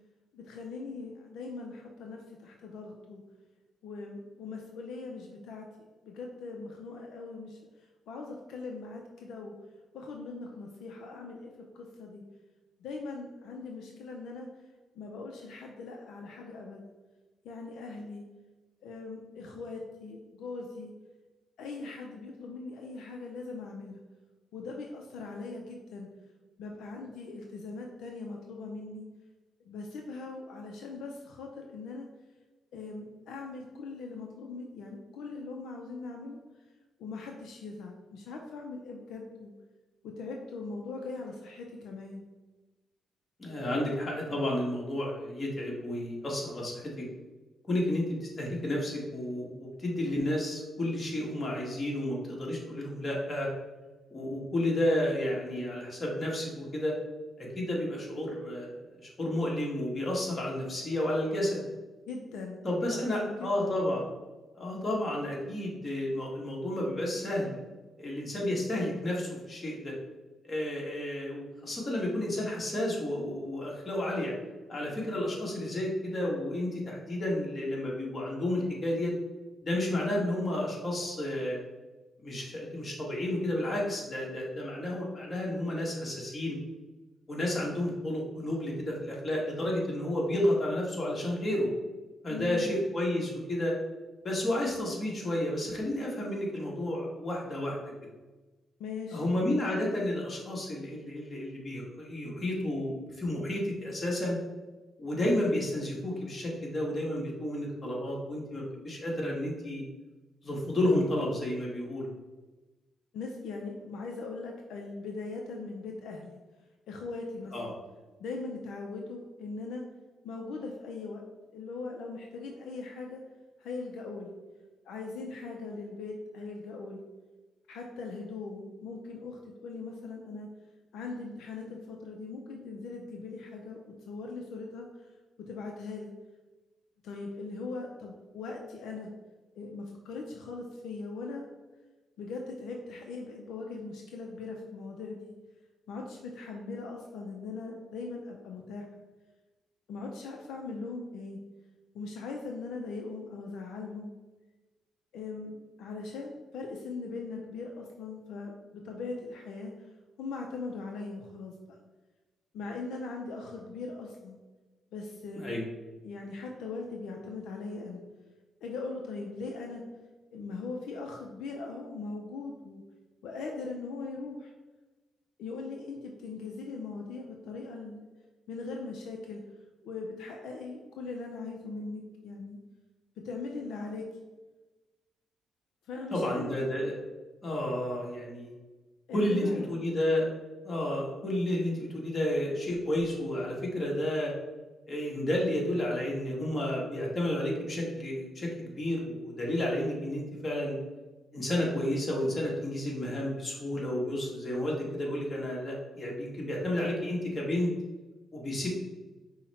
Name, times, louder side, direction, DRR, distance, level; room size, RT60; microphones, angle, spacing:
voice 1, 0.3-3.2 3.8-5.7 6.0-7.6 8.1-9.5 9.9-12.2 12.8-14.5 15.0-16.9 17.4-18.2 18.8-20.9 21.6-24.0 24.5-26.1 26.6-29.1 29.6-32.1 32.7-36.4 37.0-39.5 40.0-42.2 62.1-63.7 92.3-92.7 98.8-99.2 113.1-116.4 116.9-117.7 118.2-119.8 120.2-121.2 121.5-123.2 123.6-124.4 124.8-127.0 127.7-130.5 130.9-134.9 135.5-136.1 137.0-139.1 139.6-141.5 142.2-145.3 145.9-148.8 149.9-151.4 151.9-154.1 155.1-159.9 160.2-161.8 162.5-164.4 164.9-165.5 166.0-168.0 168.6-169.8 170.3-172.8 173.2-174.5 175.4-178.0 178.5-179.4 179.8-182.6 183.2-184.1 185.9-186.5 189.1-189.7, left 3 dB, 85° left, 1 dB, 0.4 m, -40 dB
voice 2, 43.4-47.0 47.7-53.5 54.1-56.9 57.4-58.7 59.0-61.6 62.6-64.0 64.5-67.6 68.0-69.9 70.4-74.3 74.7-79.1 79.6-81.6 82.2-86.6 87.3-91.7 92.2-93.7 94.2-97.8 99.1-104.4 105.0-109.8 110.4-112.1 117.5-117.7 165.4-165.7 186.1-186.9 187.4-188.5 189.1-190.3 190.6-194.3 194.9-200.8 201.3-207.7 208.3-208.7, left 1 dB, 35° left, -3 dB, 1.4 m, -31 dB
5.4 x 2.1 x 4.2 m, 1.2 s
cardioid pair, 75°, 0 cm